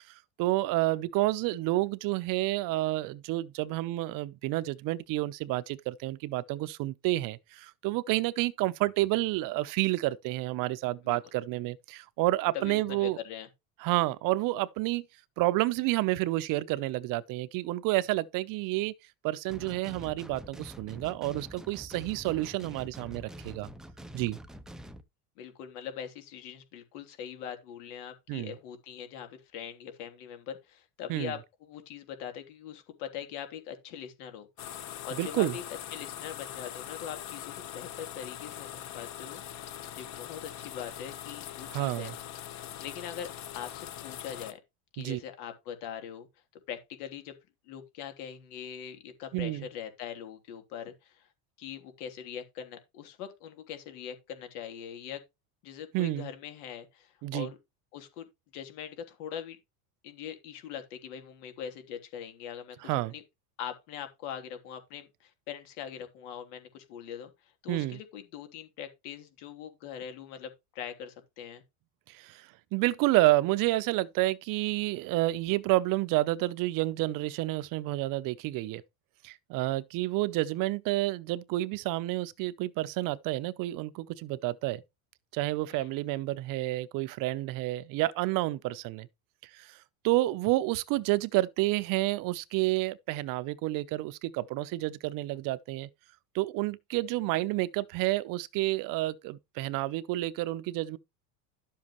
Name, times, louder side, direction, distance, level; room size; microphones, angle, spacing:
voice 1, 0.1-13.2 13.8-15.0 15.4-18.9 19.2-23.7 24.1-24.4 28.3-28.5 31.1-31.3 35.2-35.6 41.7-42.1 45.0-45.2 49.3-49.7 55.9-56.3 57.2-57.5 62.8-63.1 67.7-68.0 72.1-78.8 79.2-84.8 85.3-89.1 89.5-89.8 90.0-95.9 96.3-101.0, right 18 dB, 50° right, 0.7 m, -29 dB
voice 2, 12.5-13.5 25.4-35.6 35.9-42.1 42.8-44.6 44.9-46.3 46.7-47.3 47.6-51.3 51.6-55.2 55.6-57.6 57.9-58.3 58.5-59.6 60.0-63.2 63.6-71.6 85.7-85.9, left 9 dB, 80° left, 3.2 m, -42 dB
sound 1, 19.5-25.0, equal, ahead, 0.5 m, -46 dB
sound 2, 34.6-44.5, left 11 dB, 40° left, 1.1 m, -42 dB
12.0 x 7.5 x 3.0 m
cardioid pair, 155°, 44 cm